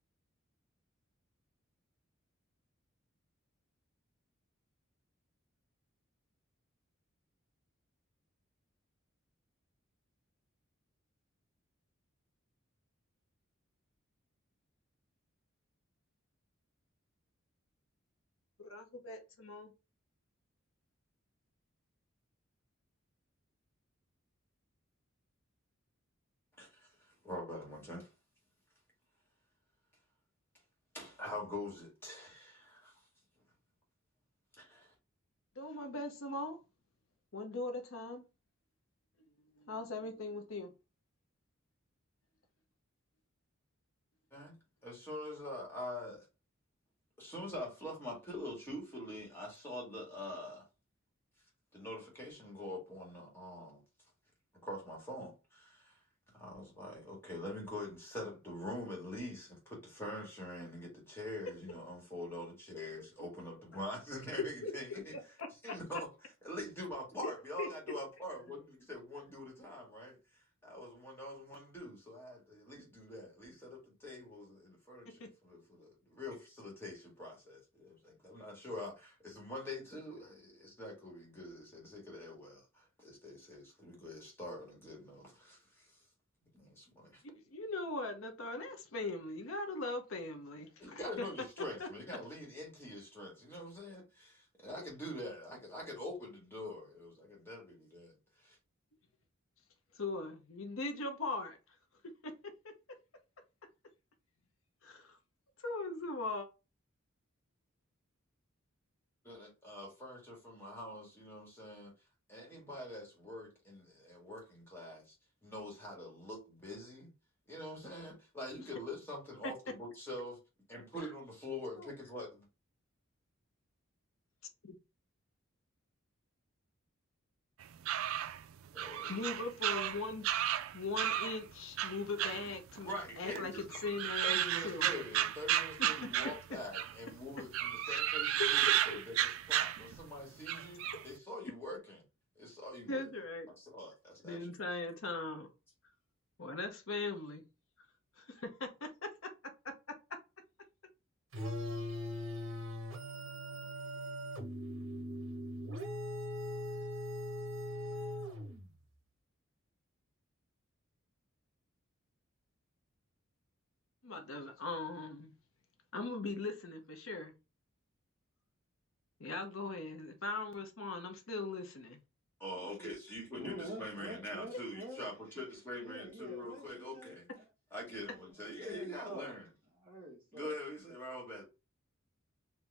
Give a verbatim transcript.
Rahubet-Tamol. Robert Martin. How goes it? Doing my best, Simone. One do at a time. How's everything with you? Okay. As soon as I, I as soon as I fluffed my pillow, truthfully, I saw the uh the notification go up on the um across my phone. I was like, okay, let me go ahead and set up the room at least and put the furniture in and get the chairs, you know, unfold all the chairs, open up the blinds and everything. You know, at least do my part. We all gotta do our part. One except one do at a time, right? That was one that was one do. So I had to at least do that. At least set up the tables and the furniture for the, for the real facilitation process. You know what I'm saying? I'm not sure how it's a Monday too. It's not gonna be good. It's it's not gonna end well, as they say. So let me go ahead and start on a good note. That's funny. You, you know what, Nathan? That's family. You gotta love family. You gotta know your strengths, man. You gotta lean into your strengths. You know what I'm saying? And I can do that. I can I can open the door. You know, I can definitely do that. So you did your part. So, uh, furniture from my house. You know what I'm saying? Anybody that's worked in the working class knows how to look busy. You know what I'm saying? Like you can lift something off the bookshelf and put it on the floor and pick it up. Move it from one one inch, move it back to right. act yeah, like it's sitting there. thirty minutes to walk back and move it from the same place you move it to. They just stop. When somebody sees you, they saw you working. They saw you working. That's right. I saw it. That's the entire time. Boy, that's family. About the, um, I'm gonna be listening for sure. Y'all go ahead. If I don't respond, I'm still listening. Oh, okay. So you put your disclaimer in now too. You try to put your disclaimer in too, real quick. Okay, I get it. I'm gonna tell you. Yeah, you gotta learn. Go ahead. We say right back.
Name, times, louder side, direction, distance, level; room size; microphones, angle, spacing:
voice 1, 18.6-19.7 35.6-36.6 37.3-38.2 39.5-40.7 64.6-64.7 65.4-65.7 67.2-67.3 67.6-67.7 75.2-75.3 87.2-91.3 91.8-91.9 99.9-101.6 102.2-102.7 104.8-105.2 105.6-106.5 119.4-119.5 121.8-121.9 124.6-124.7 129.1-130.3 130.7-134.9 135.8-135.9 137.9-138.0 138.4-138.5 142.9-143.5 144.2-145.5 146.4-147.4 148.2-149.3 149.6-150.0 164.0-165.3 165.9-167.3 169.2-172.0, left 3 dB, 80° left, 0.9 m, -40 dB
voice 2, 26.6-28.1 30.9-33.0 34.5-34.9 44.3-46.3 47.2-50.7 51.7-53.8 54.5-56.0 56.3-65.3 65.6-66.1 66.4-86.0 86.5-87.2 90.8-98.6 109.2-111.9 112.3-115.2 115.4-117.1 117.5-120.4 120.7-122.5 128.1-128.4 128.7-129.4 132.8-133.6 134.2-142.0 142.4-143.1 143.5-144.5 172.4-177.3 177.7-179.5 180.3-181.4, left 1 dB, 10° left, 1.8 m, -45 dB
sound 1, 127.6-131.4 131.8-133.1 133.3-137.0 137.5-140.1 140.4-141.0, right 11 dB, 80° right, 0.4 m, -33 dB
sound 2, 151.3-158.8, equal, 65° right, 1.2 m, -40 dB
voice 3, 173.3-175.0 175.8-177.4 178.0-178.1 178.4-179.3 179.8-180.5, equal, 25° right, 1.8 m, -47 dB
4.5 x 2.8 x 3.5 m
head